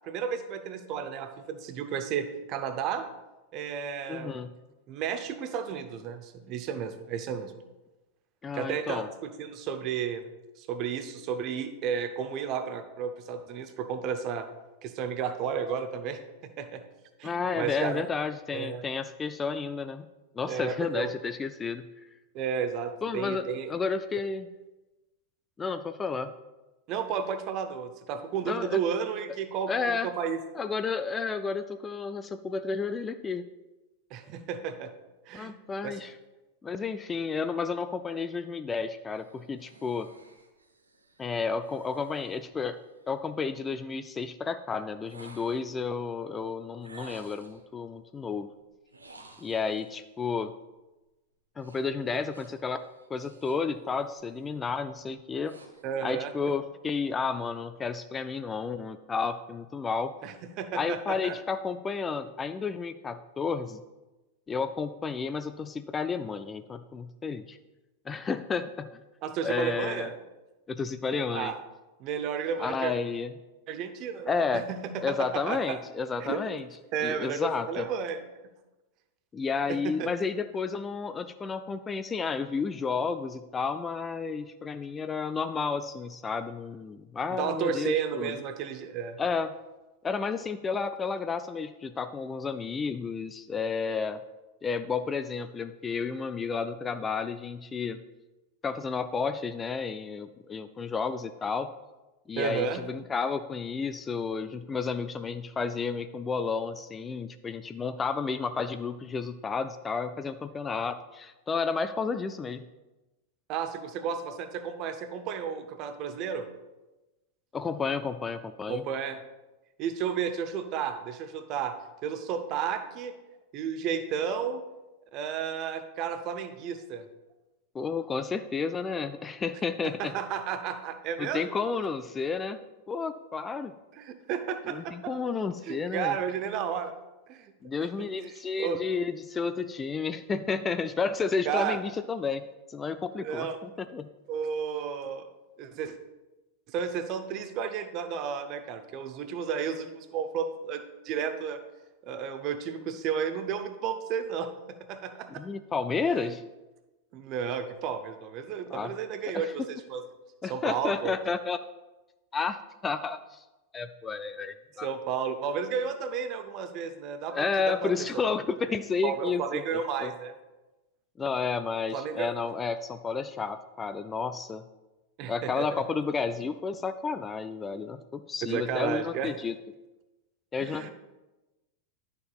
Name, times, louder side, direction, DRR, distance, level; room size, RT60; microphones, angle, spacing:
voice 1, 0.1-3.1 3.5-4.3 4.9-7.5 8.5-10.2 10.6-14.5 14.8-16.8 17.2-18.0 18.5-18.8 20.5-21.1 22.3-23.7 26.9-30.4 34.1-34.9 35.3-35.5 35.8-36.0 55.8-56.3 60.2-61.4 69.2-70.1 71.3-71.6 72.0-72.9 73.7-75.8 76.2-76.4 76.9-78.2 79.7-80.1 87.3-89.2 102.4-102.8 113.5-116.4 118.7-119.2 119.8-121.7 122.0-123.1 123.5-124.6 125.1-127.0 129.8-131.4 133.9-135.1 135.6-136.9 137.3-137.5 138.0-138.1 138.6-138.8 141.4-141.8 143.2-143.6 144.3-145.3 145.6-146.0 146.7-151.6 152.0-155.4 156.2-156.3 157.1-160.0 160.5-161.1 164.8-167.9 169.0-170.4 171.9-172.3 175.2-175.7 178.5-179.3 180.6-180.9, right 7 dB, 40° right, 9 dB, 0.6 m, -32 dB
voice 2, 4.1-4.5 8.4-9.1 17.2-20.1 20.4-21.8 23.0-24.5 25.6-26.3 28.4-28.8 29.7-30.1 30.5-33.5 35.3-36.1 36.6-40.1 41.2-42.8 43.1-48.5 49.4-50.5 51.6-52.8 53.1-55.6 56.0-60.1 60.7-63.8 64.5-67.6 68.1-68.9 69.4-70.1 70.7-71.5 72.6-73.3 74.3-74.6 75.0-76.7 77.0-77.9 79.3-88.4 89.2-89.5 90.0-94.2 94.6-98.0 98.6-101.7 102.3-112.6 117.5-118.9 127.7-130.1 131.2-132.6 132.9-133.7 134.7-136.2 137.6-144.1 155.3-156.4 158.7-158.9 159.3-159.5 160.4-161.6 162.3-162.6 162.8-163.4 163.7-164.9 167.3-169.6 170.0-170.1 171.2-174.6 175.3-179.5 180.5-180.9, left 5 dB, 20° left, 10 dB, 0.3 m, -31 dB
sound 1, 39.1-43.3 45.1-45.8 46.8-47.7 48.9-49.9 51.6-53.7 54.0-54.4 55.0-56.0, right 2 dB, 80° right, 0.8 m, -54 dB
11.0 x 6.6 x 2.4 m, 1.1 s
figure-of-eight pair, 90°, 0 cm